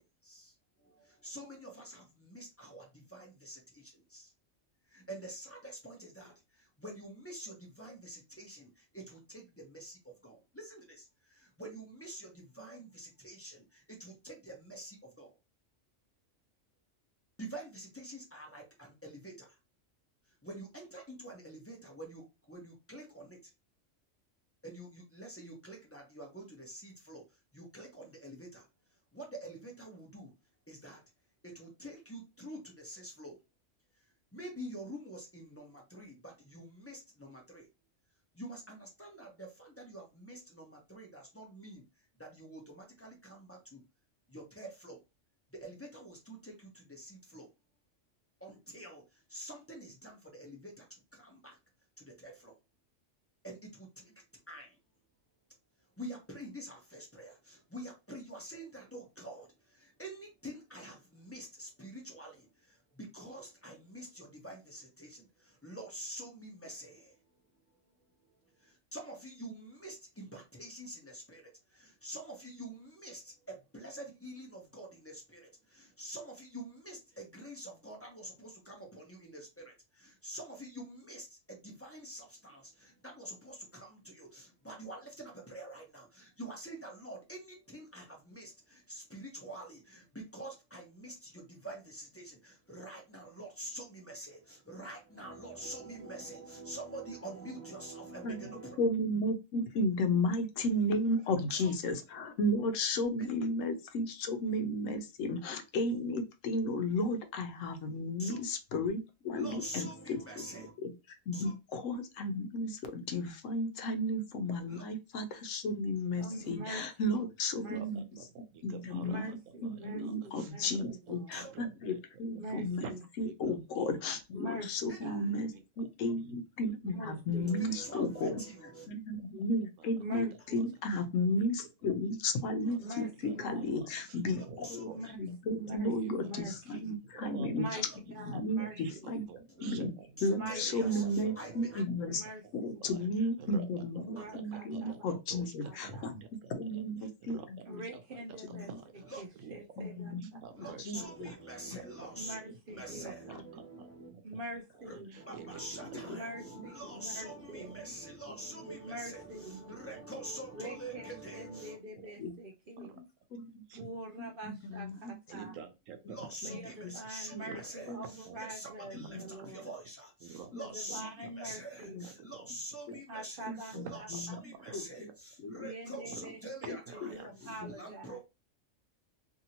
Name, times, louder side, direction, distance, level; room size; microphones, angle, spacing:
voice 1, 0.0-4.3 4.9-15.3 17.4-19.6 20.4-23.5 24.6-28.7 29.1-30.3 30.7-31.0 31.4-33.4 33.9-34.0 34.3-37.7 38.3-43.8 44.3-45.0 45.5-47.5 48.4-51.6 52.0-52.6 53.4-54.8 56.0-67.2 68.2-98.8 101.5-101.7 103.2-103.3 108.2-108.4 109.3-110.7 111.3-111.5 114.6-114.8 116.3-116.5 121.3-121.5 124.8-125.0 127.5-128.9 130.4-130.5 134.2-135.1 137.8-138.0 139.5-139.7 140.2-141.8 144.2-144.4 148.6-149.2 150.5-152.4 152.7-154.1 154.7-161.8 166.1-178.2, right 1 dB, 15° left, 0.6 m, -47 dB
voice 2, 98.8-110.2 110.8-118.0 118.6-122.8 123.2-125.5 125.8-128.4 128.9-130.3 130.5-137.9 138.2-139.2 139.6-139.9 140.2-142.2 142.5-146.2 146.5-147.8 148.5-148.6 149.8-150.3 150.8-151.3 151.7-151.8 156.1-156.2 162.2-162.3 162.8-163.0 163.3-163.6 164.2-165.5 166.8-166.9 167.3-167.5 167.9-168.0 168.9-169.2 171.9-172.0 172.9-173.0 173.5-174.3 174.7-175.1 175.4-175.7 176.7-176.8 177.0-177.1 177.4-177.5, left 1 dB, 85° left, 1.0 m, -34 dB
voice 3, 116.2-116.8 117.6-117.8 119.0-121.3 122.4-123.0 124.3-124.7 125.0-125.4 126.9-127.5 130.0-130.6 132.8-133.6 134.9-135.1 135.6-136.9 137.6-137.8 138.2-138.8 140.2-141.0 142.1-142.8 144.1-145.0 145.6-146.0 147.7-148.7 149.2-150.1 150.6-151.4 152.2-152.4 152.7-153.4 154.2-155.2 156.1-157.8 158.8-159.7 160.5-163.0 163.8-165.6 166.4-169.7 170.5-172.0 173.1-174.4 174.7-174.8 175.6-176.3 176.6-178.2, right 1 dB, 60° right, 0.6 m, -44 dB
voice 4, 117.6-123.4 125.5-125.6 129.1-129.3 129.8-129.9 130.3-130.6 131.4-131.7 132.4-133.4 133.8-136.8 137.0-137.8 138.3-140.1 140.6-141.3 142.8-151.3 151.7-152.6 152.9-154.4 154.7-154.8 155.1-156.6 157.3-158.1 158.7-158.8 159.5-159.9 161.9-162.1 162.8-163.0 163.7-163.9 165.3-166.3 166.6-166.7 167.0-168.0 168.3-168.7 169.0-169.5 170.2-170.7 171.0-172.5 172.9-173.0 173.5-174.7 176.1-176.3 176.9-177.8, right 7 dB, 90° right, 1.0 m, -51 dB
2.7 x 2.7 x 2.8 m
omnidirectional pair, 1.3 m